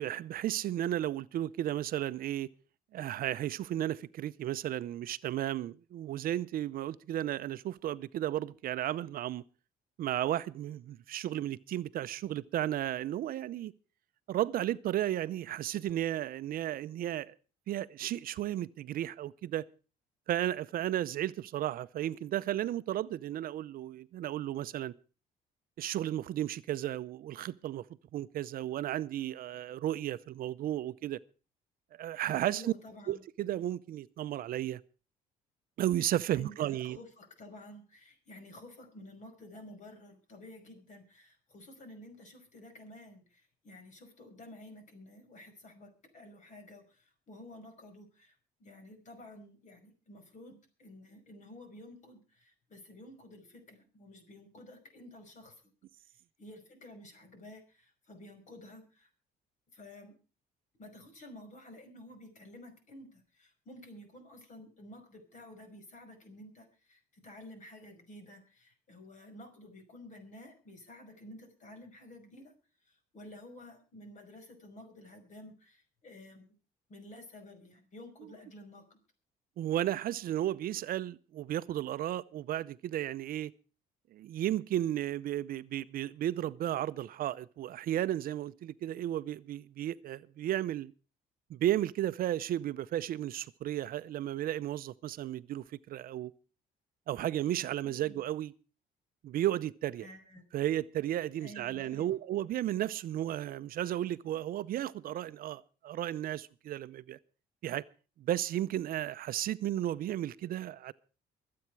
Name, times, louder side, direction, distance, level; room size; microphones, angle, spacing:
voice 1, 0.0-2.5 2.9-9.4 10.0-13.7 14.3-17.3 17.7-19.7 20.3-24.9 25.8-27.8 28.1-31.2 32.0-32.7 33.1-34.8 35.8-37.0 79.6-83.5 84.1-90.9 91.5-96.3 97.1-98.5 99.2-100.1 100.5-107.2 107.6-107.8 108.2-110.9, right 12 dB, 60° right, 0.6 m, -34 dB
voice 2, 32.5-33.2 36.3-55.6 56.4-59.1 59.7-60.1 60.8-72.5 72.9-76.5 76.9-79.0 97.8-98.2 100.0-100.4 101.4-102.2, left 1 dB, 45° left, 5.5 m, -52 dB
23.5 x 8.7 x 4.6 m
cardioid pair, 110°, 17 cm